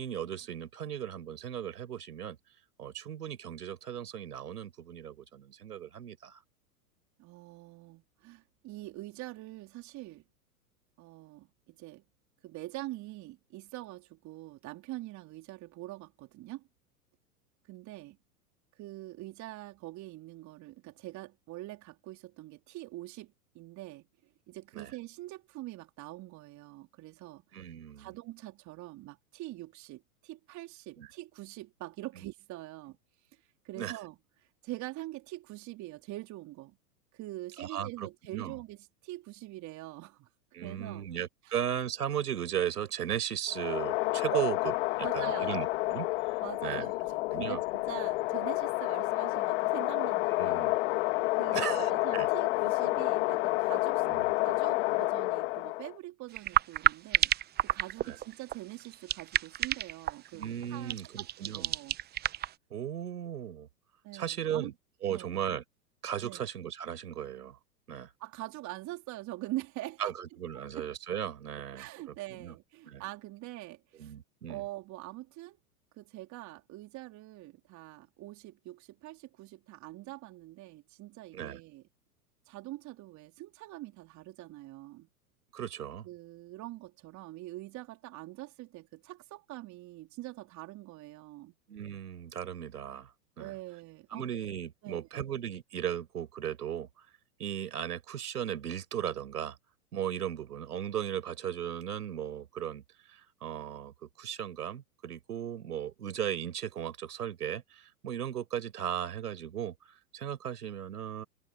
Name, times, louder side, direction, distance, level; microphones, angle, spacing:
voice 1, 0.0-2.4 2.8-6.4 24.7-24.9 27.5-28.1 31.0-31.1 33.8-34.0 37.6-38.6 40.5-44.7 45.0-46.9 47.3-47.6 50.3-50.8 51.5-52.3 54.0-54.3 58.0-58.2 60.3-61.8 62.7-63.7 64.1-64.7 65.0-65.6 66.0-67.6 67.9-68.1 70.0-72.5 72.8-73.0 73.9-74.6 81.3-81.6 85.5-86.1 91.7-93.1 93.4-93.5 94.1-97.1 97.4-99.6 99.9-102.8 103.1-111.2, right 10 dB, 75° right, 5.7 m, -36 dB
voice 2, 7.2-10.2 11.0-12.0 12.4-16.6 17.7-18.2 18.7-24.1 24.5-27.7 28.0-32.9 33.3-34.1 34.6-36.8 37.1-40.3 40.6-41.1 41.4-41.5 44.3-44.5 45.0-45.6 46.4-51.0 51.3-54.0 54.4-57.3 57.6-62.0 64.0-64.7 65.1-65.5 66.2-66.5 68.2-70.1 70.5-70.9 71.8-74.1 74.5-75.6 75.9-81.8 82.5-85.1 86.0-91.5 93.4-94.2 94.8-95.3, right 17 dB, 35° right, 4.1 m, -44 dB
sound 1, 43.5-55.9, left 22 dB, 45° left, 0.8 m, -30 dB
sound 2, 56.3-62.5, right 12 dB, 20° right, 0.9 m, -30 dB
hypercardioid pair, 105°, 47 cm